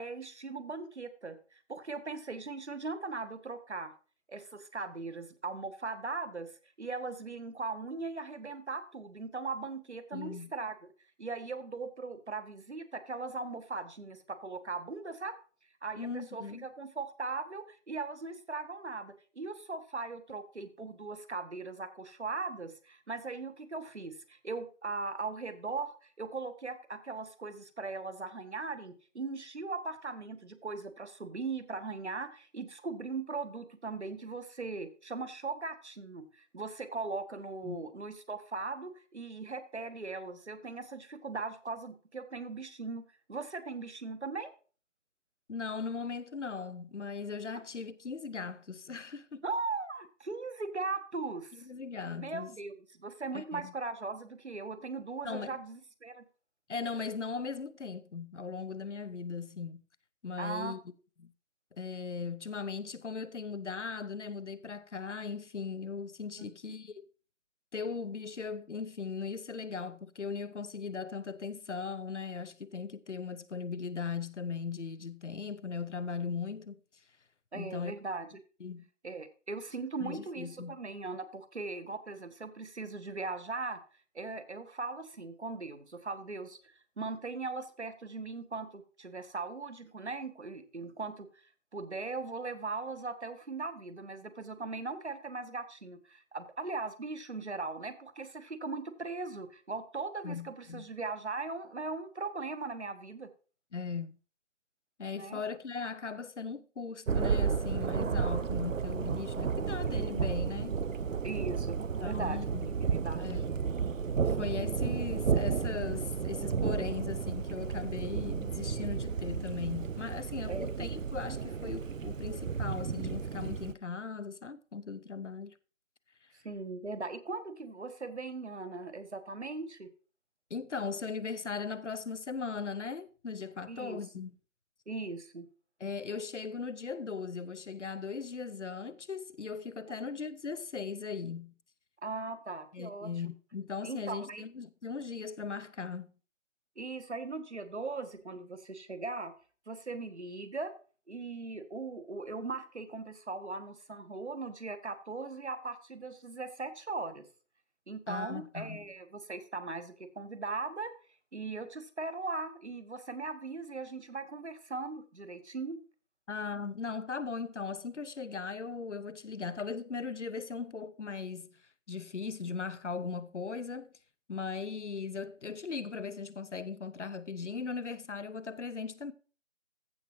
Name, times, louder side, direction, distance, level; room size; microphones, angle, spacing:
voice 1, 0.0-3.9 4.3-6.5 6.8-10.9 11.2-15.4 15.8-43.0 43.3-44.5 49.4-51.7 52.2-56.2 60.4-60.8 66.4-66.5 77.5-78.3 79.0-83.8 84.1-91.3 91.7-103.3 105.1-105.4 111.2-112.4 112.8-113.2 120.5-120.9 126.3-129.9 133.7-134.0 134.9-135.5 139.9-140.0 142.0-143.1 143.8-144.4 146.8-149.3 149.7-150.7 151.1-157.3 157.9-160.9 161.3-165.8, right 3 dB, 60° right, 1.3 m, -39 dB
voice 2, 10.1-10.5 16.0-16.7 37.6-37.8 45.5-49.4 51.6-52.5 53.3-53.7 55.2-55.6 56.7-59.8 60.2-60.8 61.2-61.3 61.7-67.0 67.7-76.8 77.5-77.9 78.6-78.8 80.0-80.8 100.2-100.9 103.7-104.2 105.0-110.8 112.0-112.8 113.2-113.5 114.2-125.5 130.5-134.3 135.8-141.5 142.7-146.1 158.1-158.8 166.3-171.6 171.9-173.9 174.3-179.1, left 5 dB, 70° left, 0.7 m, -38 dB
Thunder, 107.1-123.7, right 6 dB, 85° right, 0.7 m, -32 dB
15.0 x 5.9 x 3.1 m
figure-of-eight pair, 175°, 38 cm